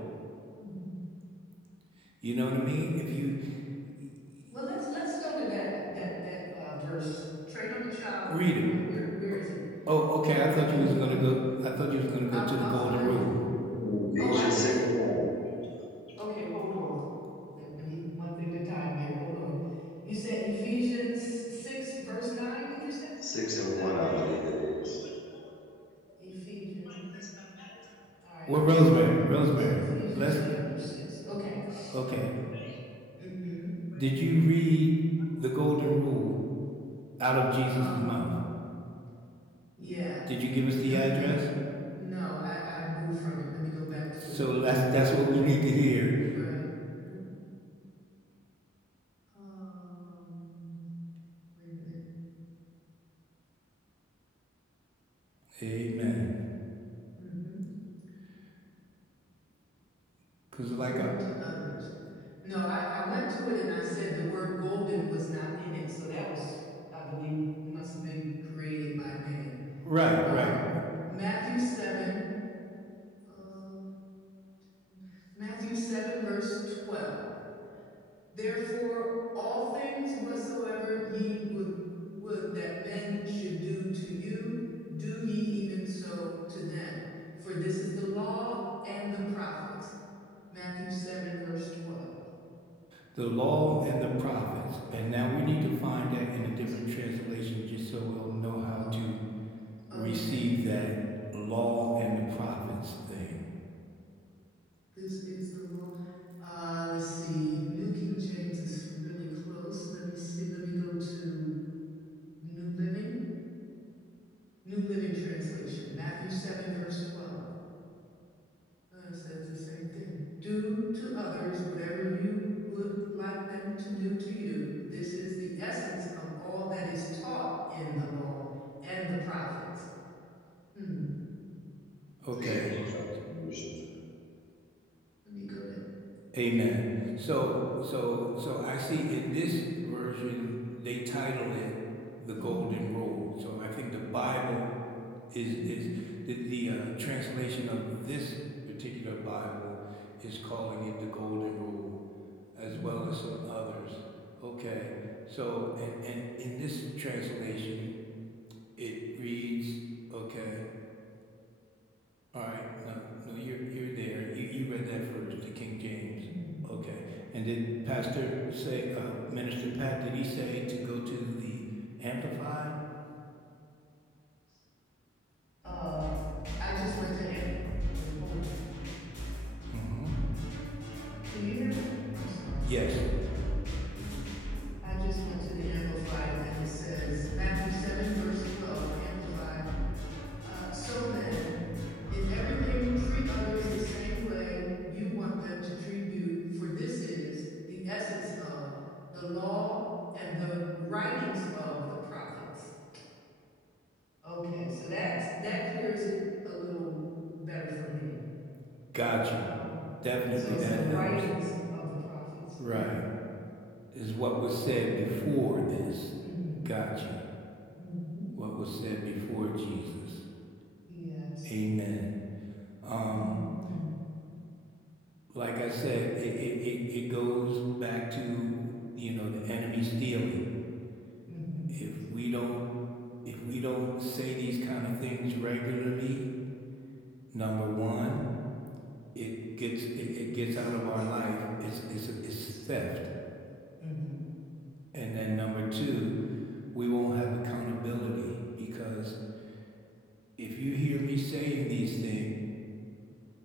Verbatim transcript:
You know what I mean? If you Well, let's let's go to that that that uh, verse. Train up a child. Read it. Where where is it? Oh, okay. I thought you was gonna go. I thought you was gonna go I'll, to the I'll golden rule. Oh, I did. Okay, hold on. Let, let me one thing at a time, Mike. Hold on. You said Ephesians six verse nine. Did you say six and one? I believe it is. Ephesians. All right. Well, Rosemary, Rosemary, let's chapter six. Okay. Okay. Mm-hmm. Did you read the golden rule out of Jesus' um, mouth? Yeah. Did you give us the address? No, I, I moved from it. Let me go back to it. So that's that's what we need to hear. Right. Um, wait a minute. Amen. Mm-hmm. Because like I, to others. No, I, I went to it and I said the word golden was not in it. So that was, I believe, must have been created by man. Right, um, right. Matthew seven, um, Matthew seven, verse twelve. Therefore, all things whatsoever ye would would that men should do to you, do ye even so to them. For this is the law and the prophets. Matthew seven, verse twelve. The law and the prophets. And now we need to find that in a different translation just so we'll know how to okay. receive that law and the prophets thing. This is the law. Uh, let's see. New King James is really close. Let me see. Let me go to New Living. New Living Translation. Matthew seven, verse twelve. Uh, it says the same thing. Do to others whatever you would like them to do to you. This is the essence of all that is taught in the law and the prophets. Hmm. Okay. Let me go to. Amen. So, so, so I see in this version they title it the Golden Rule. So I think the Bible is is the, the uh, translation of this particular Bible is calling it the Golden Rule, as well as some others. Okay. So, and, and in this translation, it reads, okay. All right, no, no, you're you're there. You, you read that first, the King James. Okay. And did Pastor say, uh, Minister Pat, did he say to go to the Amplified? Uh, I just went to Amplified. Mm-hmm. Can you hear me? Yes. I just went to the Amplified and it says, Matthew seven, verse twelve, Amplified. Uh, so then, in everything, treat others the same way you want them to treat you, for this is the essence of the law and the writings of the prophets. Okay, so that's that clears it a little better for me. Gotcha. Um, Definitely. So that the writings of the prophets. Right. Is what was said before this. Mm-hmm. Gotcha. Mm-hmm. What was said before Jesus. Yes. Amen. Um, like I said, it, it, it, it goes back to, you know, the enemy stealing. Mm-hmm. If we don't, if we don't say these kind of things regularly, number one, it gets it, it gets out of our life. It's it's it's theft. Mm-hmm. And then number two, we won't have accountability, because if you hear me saying these things,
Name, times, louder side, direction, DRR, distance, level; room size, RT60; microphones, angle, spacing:
voice 1, 0.6-1.0 4.5-9.6 10.4-11.2 12.3-13.2 14.2-14.8 16.2-17.0 17.5-19.5 20.0-23.2 26.2-27.1 28.2-28.7 29.9-32.0 33.2-33.7 37.7-38.2 39.8-40.3 40.8-41.2 41.9-44.4 46.3-46.7 47.1-47.4 49.3-50.8 51.5-52.0 57.2-57.6 60.7-61.9 62.4-66.6 66.9-69.6 70.2-70.7 71.1-72.3 73.3-73.8 74.9-75.0 75.3-77.3 78.3-79.1 79.3-81.7 82.2-84.6 84.9-87.0 87.4-89.9 90.5-92.1 93.5-93.9 95.4-95.9 98.8-98.9 99.9-100.5 105.0-106.1 106.4-111.5 112.4-113.1 114.6-117.4 118.9-120.1 120.4-128.5 128.8-129.9 130.7-131.1 135.2-135.8 137.1-137.3 142.3-142.7 145.5-146.0 152.7-153.1 166.1-166.5 175.6-176.1 176.6-177.4 177.9-178.6 181.3-181.9 182.1-182.7 184.8-189.7 190.4-191.5 192.1-198.8 199.1-199.8 200.1-202.7 204.2-206.2 206.4-207.0 207.4-208.2 209.3-209.8 210.4-212.9 216.1-216.7 217.8-218.3 220.9-221.5 223.1-223.9 231.2-231.7 243.8-244.2, equal, 5° left, -12 dB, 1.4 m, -36 dB
voice 2, 2.0-3.7 4.0-4.1 8.3-8.7 9.3-9.4 9.9-13.5 28.5-30.6 31.9-32.3 33.9-34.9 35.4-36.4 37.2-38.4 40.3-41.5 44.2-46.4 55.5-56.4 60.5-61.1 69.8-70.8 92.9-99.2 99.9-101.0 101.3-103.4 132.2-132.9 136.3-141.7 142.2-144.7 145.3-148.4 148.7-151.9 152.5-154.0 154.4-154.9 155.3-157.9 158.8-159.8 160.1-160.6 162.3-166.3 166.6-171.6 172.0-172.8 179.7-180.1 182.6-183.1 208.9-209.5 210.0-211.3 212.6-213.0 213.9-216.1 216.6-217.3 218.4-220.2 221.4-222.1 222.8-223.4 225.3-230.5 231.7-232.6 233.3-236.2 237.3-238.2 239.2-243.2 244.9-249.1 249.4-249.6 250.4-252.3, right 1 dB, 30° right, 0 dB, 0.4 m, -31 dB
voice 3, 13.5-15.3 23.2-25.5 26.9-27.8 31.7-31.9 32.5-32.8 33.9-34.0 132.4-133.7, left 1 dB, 80° left, -3 dB, 0.6 m, -32 dB
sound 1, 175.6-194.2, equal, 40° left, 1.3 m, -36 dB
4.2 x 2.3 x 3.9 m, 2.5 s
head